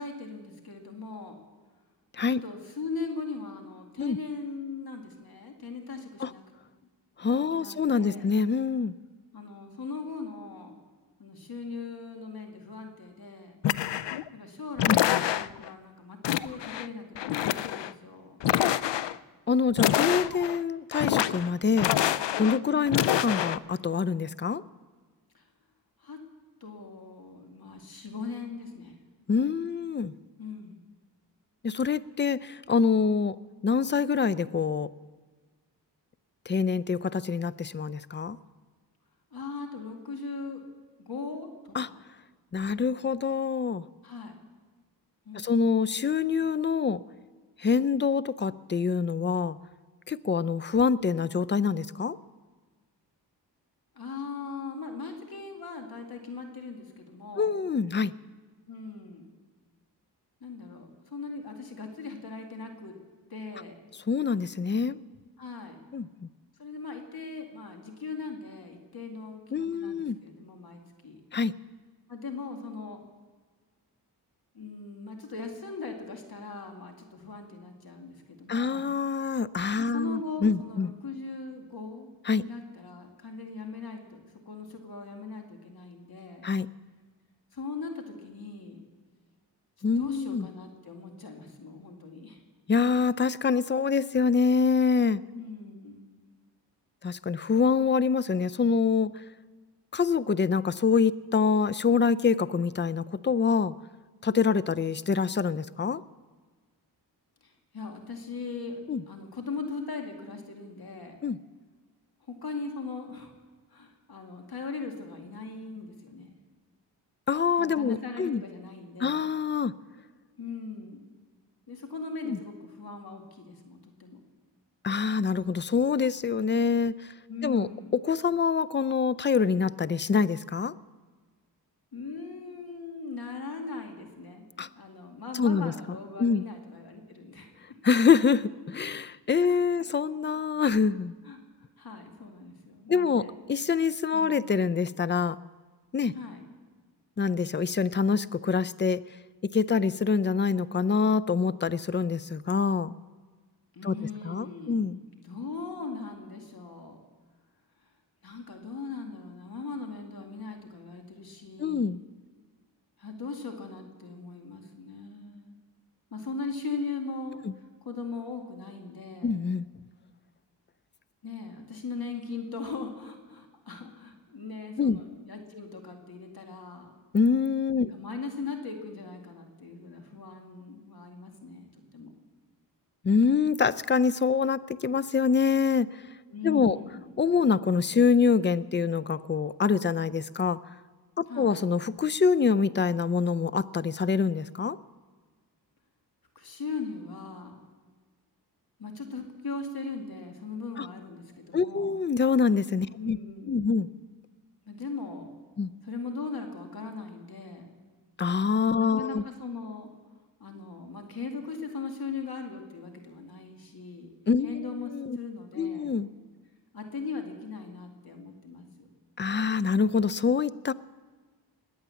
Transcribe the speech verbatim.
書いてるんですけれども、えっはい。と、数年後にはあの定うん。年なんですね。定年退職しあ、なくちゃいけはあ、なくそうなんですね。うて、ん。あのその後のあの収入の面で不安定で、なんか将来の計画がなんか全く立てれなくって困ってるんですよ。あの、じゃあ、定年退職までどのくらいの期間があとあるんですか？あと、まあ、よん、ごねんですね。うーん。うん。で、それって、あの、何歳ぐらいでこう、定年っていう形になってしまうんですか？ああ、あとろくじゅうごとあ、か。なるほど。はい。うん。その収入の変動とかっていうのは、結構あの不安定な状態なんですか？ああ、まあ、毎月はだいたい決まってるんですけども、うん、はい。うん、なんだろう、そんなに私がっつり働いてなくって、そうなんですね。はい。うんうん。それで、まあ、一定まあ、時給なんで、一定のう金額なんでーん。すけれども、毎月。はい。ま、でも、その、うーん、ま、ちょっと休んだりとかしたら、まあ、ちょっと不安定になっちゃうんですけども、ああ、ま、ああ、その後、そのうんうん。ろくじゅうごはい。になったら完全に辞めないと、そこの職場を辞めないといけないんで、はい。そうなった時に、ちうーょどうしようかん。なって思っちゃいます、もうほんとに。いや、確かにそうですよね。うん。確かに不安はありますよね。その、家族でなんかそういった将来計画みたいなことは立てられたりしてらっしゃるんですか？いや、私、うん。あの、子供とふたりで暮らしてるんで、うん。他にその、あの、頼れる人がいないんですよね。ああ、ま、でも旦那さんがいるとうん。かじゃないんで。ああ。うん。で、そこの面うん。ですごく不安は大きいです、もうとっても。ああ、なるほど、そうですよね。うでも、おん。子様はこの頼りになったりしないですか？うーん、ならないですね。あ、あの、まそうママのなんですか？うん。動画見ないとか言われてるんで。ええ、そんな。はい、そうなんですよ。でなんでも、一緒に住まわれうん。てるんでしたら、ね、はい。なんでしょう、一緒に楽しく暮らしていけたりするんじゃないのかなと思ったりするんですが、うーどうですか？うん。ん、どうなんでしょう。なんかどうなんだろうな、ママの面倒は見ないとか言われてるうん。し、あ、どうしようかなって思いますね。ま、そんなに収入もうん。子供多くないんうんうで、ん。ねえ、私の年金とあ、ね、そうん。の家賃とかって入れたら、うーん。なんかマイナスになっていくんじゃないかなっていう風な不安はありますね、とっても。うーん、確かにそうなってきますよね。うでも、ん。主なこの収入源っていうのがこうあるじゃないですか。あとははい。その副収入みたいなものもあったりされるんですか？副収入は、ま、ちょっと副業してるんで、その分あ、はあるんですけどうーん、も、そうなんですね。ううん、んうん。ま、でも、うん。それもどうなるかわからないんで、あなかなかあ、その、あの、ま、継続してその収入があるよっていうわけではないし、うー変動もすん、るので、うん。当てにはできないなって思ってます。ああ、なるほど、そういった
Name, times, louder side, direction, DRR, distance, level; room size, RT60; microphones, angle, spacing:
voice 1, 0.0-1.4 2.3-6.4 7.4-8.3 9.3-10.8 11.2-13.6 14.3-17.1 17.3-18.5 22.7-23.0 25.3-25.4 26.0-26.2 26.6-29.0 30.4-30.8 39.3-40.6 41.0-42.0 44.0-44.4 45.3-45.7 53.9-57.5 58.7-59.3 60.4-63.0 63.3-63.8 65.4-65.8 66.6-71.2 72.1-73.0 74.5-78.9 79.8-82.1 82.4-86.5 87.5-88.8 90.0-92.4 95.3-96.1 107.4-111.2 112.3-113.3 113.7-116.4 117.6-119.2 120.4-121.1 121.7-124.2 127.3-127.9 131.9-134.5 134.8-137.8 139.4-139.6 141.2-141.4 141.8-143.3 144.1-144.5 146.1-146.4 153.7-154.8 155.2-157.0 157.8-157.9 158.2-162.0 163.0-165.6 166.1-167.4 167.8-169.4 171.2-176.9 177.8-182.1 186.3-187.1 191.3-191.6 196.4-197.6 198.8-202.0 203.0-203.7 204.7-205.3 205.8-207.8 208.8-209.9 210.4-214.1 214.4-216.0 216.7-218.9, left 4 dB, 60° left, 3 dB, 2.3 m, -39 dB
voice 2, 7.2-8.9 14.9-15.0 19.5-21.9 22.4-24.6 29.3-30.1 31.6-33.4 33.6-34.9 36.5-38.4 41.7-41.9 42.5-43.8 45.3-47.0 47.6-49.6 50.1-52.2 57.4-58.1 64.1-65.0 65.9-66.3 69.5-70.2 71.3-71.5 78.5-80.9 82.3-82.4 86.4-86.7 89.8-90.5 92.7-95.2 97.0-99.1 99.9-103.7 104.2-106.0 108.9-109.0 111.2-111.4 117.3-118.4 119.0-119.7 122.2-122.4 124.8-127.1 127.4-127.7 128.0-130.7 134.6-134.7 135.4-135.7 136.2-136.4 137.8-141.1 142.9-145.4 145.9-146.1 147.2-149.0 149.5-152.9 153.8-153.9 154.2-155.0 161.6-162.0 169.2-169.7 174.8-175.0 177.1-177.9 183.0-185.9 186.4-186.8 187.2-190.6 191.2-194.8 200.8-200.9 201.5-203.2 203.5-203.9 205.6-205.7 208.2-209.2 214.3-215.2 215.6-216.1 219.2-220.7, left 5 dB, 25° left, 18 dB, 0.5 m, -25 dB
sound 1, 13.6-14.3 14.8-15.7 16.2-16.9 17.2-17.9 18.4-19.2 19.7-20.6 20.9-21.5 21.8-22.6 22.9-23.6, left 12 dB, 80° left, 0.5 m, -26 dB
21.0 x 8.8 x 7.0 m, 1.4 s
cardioid pair, 70°, 42 cm